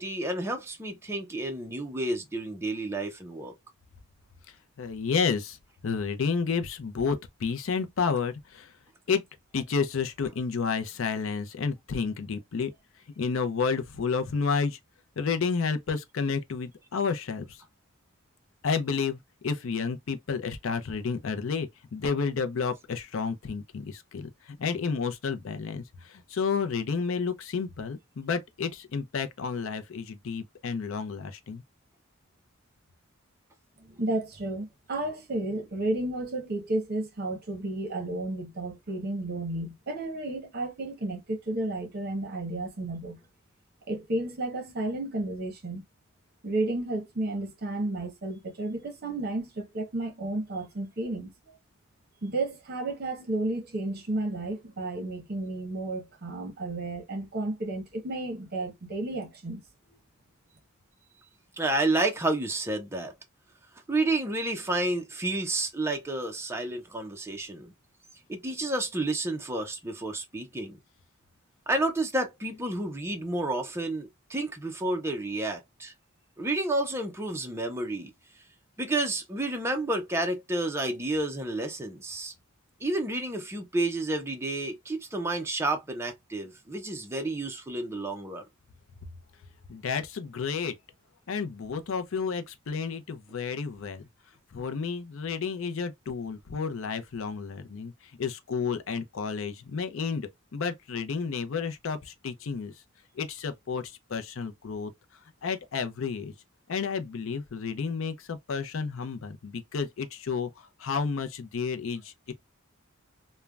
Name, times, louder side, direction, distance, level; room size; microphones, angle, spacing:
voice 1, 0.0-3.5 61.6-63.1 63.9-67.7 68.3-70.8 71.7-75.9 76.4-78.1 78.8-82.3 82.8-88.4, right 2 dB, 10° right, 0.5 m, -30 dB
voice 2, 4.8-5.6 5.8-8.7 9.1-9.2 9.5-12.7 13.2-14.8 15.2-17.6 18.6-31.6 89.7-90.8 91.3-94.0 94.5-97.9 98.2-102.7 103.2-104.9 105.4-106.3 106.7-112.3, left 5 dB, 65° left, 0.5 m, -31 dB
voice 3, 33.8-43.2 43.9-45.8 46.4-51.3 52.2-59.6, right 2 dB, 50° right, 0.9 m, -32 dB
3.1 x 2.1 x 2.3 m
head